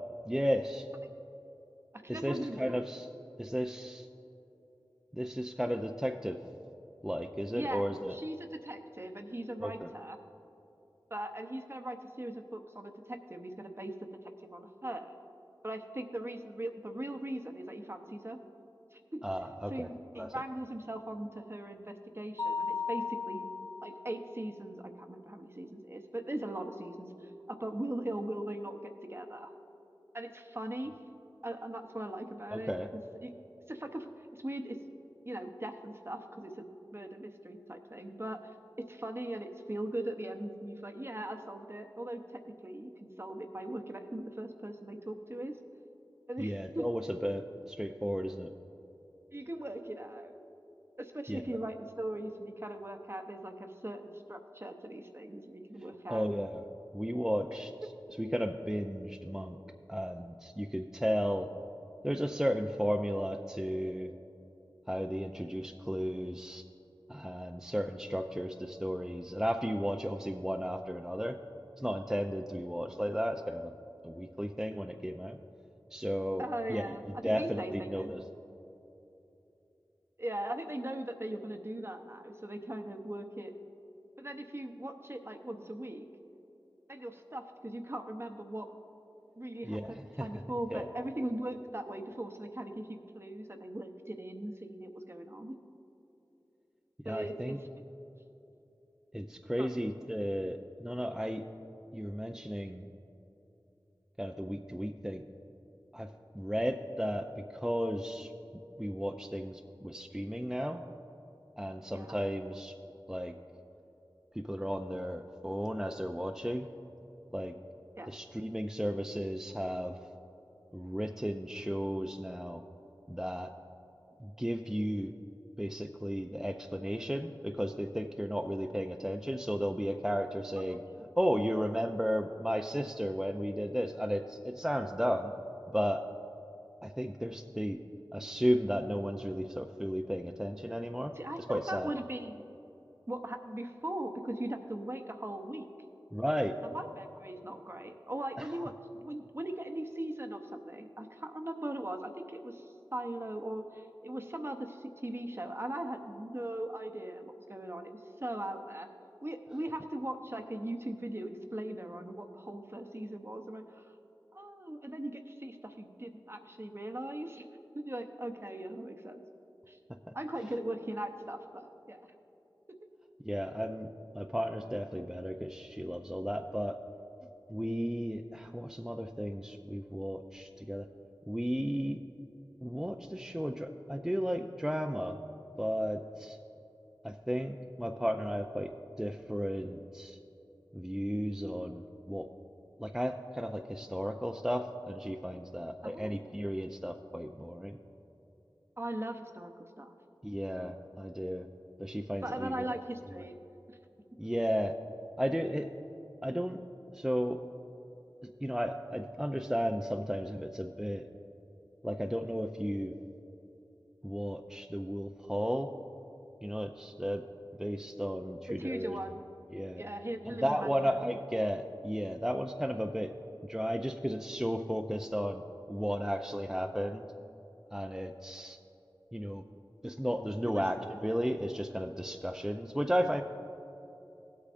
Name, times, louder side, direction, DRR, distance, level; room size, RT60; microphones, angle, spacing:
voice 1, 0.3-0.9 2.1-3.1 3.4-4.1 5.1-6.4 7.0-8.2 9.6-9.9 19.2-19.9 20.2-20.3 32.5-32.9 46.4-48.5 51.3-51.6 56.1-56.6 56.9-57.7 58.2-59.6 59.9-61.5 62.0-64.1 64.9-66.6 67.1-71.4 71.8-73.7 74.0-75.4 75.9-77.0 77.2-78.2 89.6-90.3 90.7-91.0 97.0-97.6 99.1-101.4 101.9-102.8 104.2-105.2 105.9-106.1 106.3-108.3 108.8-110.8 111.6-112.7 113.1-113.3 114.3-116.7 117.3-117.5 118.1-120.0 120.7-122.6 123.1-123.5 124.2-125.1 125.6-130.8 131.2-135.3 135.7-136.0 136.8-137.8 138.1-141.1 141.5-141.9 146.1-146.6 148.4-148.5 173.2-173.9 174.1-176.8 177.5-180.9 181.3-182.0 182.6-185.2 185.6-186.4 187.0-190.2 190.7-192.3 192.8-197.8 200.2-201.5 201.8-202.8 204.2-204.8 205.2-205.7 206.2-206.6 206.9-207.4 208.4-211.0 211.8-212.9 214.0-215.7 216.4-217.2 217.6-219.0 219.5-219.8 220.3-223.1 223.5-225.4 225.7-227.1 227.7-228.6 229.1-229.4 229.8-233.2, equal, 5° right, 4 dB, 0.4 m, -34 dB
voice 2, 1.9-2.6 7.5-7.8 8.1-10.2 11.1-13.9 14.5-15.1 15.6-18.4 18.9-19.2 19.7-23.5 23.8-29.5 30.1-30.9 31.4-32.7 33.2-33.3 33.7-34.8 35.2-36.6 36.9-38.5 38.9-45.5 46.3-46.9 49.3-50.3 51.0-56.3 76.4-78.2 80.2-83.5 84.2-86.1 86.9-88.7 89.4-95.6 97.0-97.6 99.6-99.7 111.9-112.2 118.0-118.2 130.9-131.0 141.2-142.4 143.1-145.7 146.6-158.9 159.2-163.8 164.3-167.4 167.7-169.2 169.7-169.8 170.1-172.1 172.8-172.9 195.8-196.2 198.8-199.9 202.2-203.4 218.6-219.2 219.8-221.0 230.4-230.6, right 1 dB, 30° right, 5 dB, 0.7 m, -40 dB
Mallet percussion, 22.4-24.2, left 5 dB, 55° left, 0.9 m, -36 dB
16.5 x 8.4 x 2.5 m, 2.9 s
wide cardioid pair, 40°, 8 cm